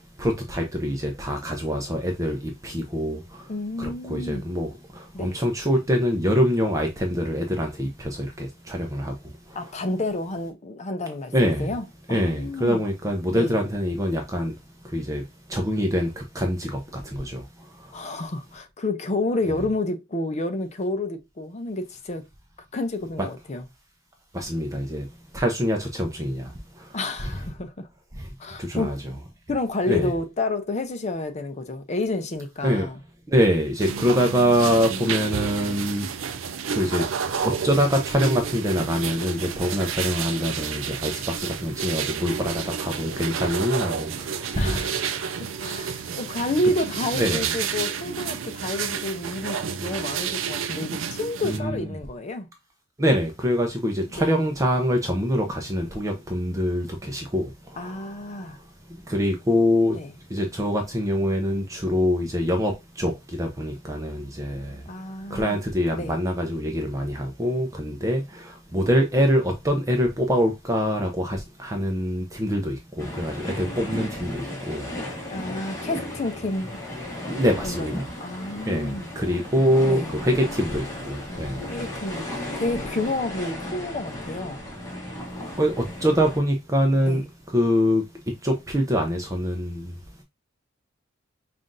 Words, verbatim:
프로토타입들을 이제 다 가져와서 애들 입히고 음. 그렇고 이제 뭐 네. 엄청 추울 때는 여름용 아이템들을 애들한테 입혀서 이렇게 촬영을 하고. 아 반대로 한, 한다는 말씀이세요? 네. 네. 음. 그러다 보니까 모델들한테는 이건 약간 그 이제 적응이 된 극한 직업 같은 거죠. 그리고 겨울에 여름 옷 입고 여름에 겨울 옷 입고 하는 게 진짜 극한 직업인 마, 것 같아요. 맞습니다. 이제 탈수냐 저체온증이냐 둘 중 하나죠. 그런 관리도 네. 따로 또 해주셔야 되는 거죠. 에이전시니까. 네. 네, 이제 그러다가 보면은 그 이제 어쩌다가 촬영 같은 데 나가면은 이제 더운 날 촬영을 한다든지 이제 아이스박스 같은 거 찍어가지고 물 빨아다가 하고 괜찮은 일이라고. 관리도 다 해주시고 청소년도 다 해주시고 일이 너무 많으실 것 같은데 이게 팀도 음. 따로 있는 거예요? 네, 그래가지고 이제 촬영장을 전문으로 가시는 통역분들도 계시고. 아. 그리고 네. 이제 저 같은 경우에는 주로 이제 영업 쪽이다 보니까는 이제 아. 클라이언트들이랑 네. 만나가지고 얘기를 많이 하고, 근데 모델 애를 어떤 애를 뽑아올까라고 하, 하는 팀들도 있고, 그래가지고 애들 뽑는 팀도 있고. 아, 캐스팅 팀. 네, 맞습니다. 아. 네, 그리고 네. 그 회계팀도 있고. 네. 회계팀. 되게 규모가 되게 큰 것 같아요. 어쩌다 보니까는 네. 그 이쪽 필드 안에서는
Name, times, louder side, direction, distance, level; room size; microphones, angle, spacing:
voice 1, 0.2-3.5 3.8-9.6 11.3-11.7 12.1-14.5 14.8-15.2 15.5-17.5 17.7-17.9 19.5-19.6 23.2-23.3 24.3-25.1 25.3-26.9 28.1-28.3 28.6-29.0 29.9-30.1 32.6-32.9 33.3-36.1 36.7-37.0 37.6-44.8 47.2-47.5 51.4-51.9 53.0-58.1 58.3-58.5 59.1-60.0 60.3-64.8 65.3-74.9 77.3-78.1 78.6-81.6 85.6-87.2 87.5-88.0 88.4-90.0, equal, 15° right, 0.6 m, -25 dB
voice 2, 3.5-4.5 5.1-5.4 9.6-12.8 13.3-13.5 17.9-22.2 22.7-23.6 26.9-27.9 28.4-29.0 29.5-33.0 34.9-35.1 41.4-41.5 44.6-45.3 45.6-52.5 54.1-54.3 57.8-58.6 59.9-60.1 64.9-65.6 65.9-66.2 75.3-76.8 77.6-79.1 79.8-80.1 81.7-84.6 86.9-87.3, left 2 dB, 35° left, 0.6 m, -30 dB
sound 1, 33.8-51.6, right 7 dB, 70° right, 0.5 m, -30 dB
sound 2, 73.0-86.4, left 1 dB, 15° left, 1.3 m, -35 dB
5.6 x 2.5 x 2.5 m
head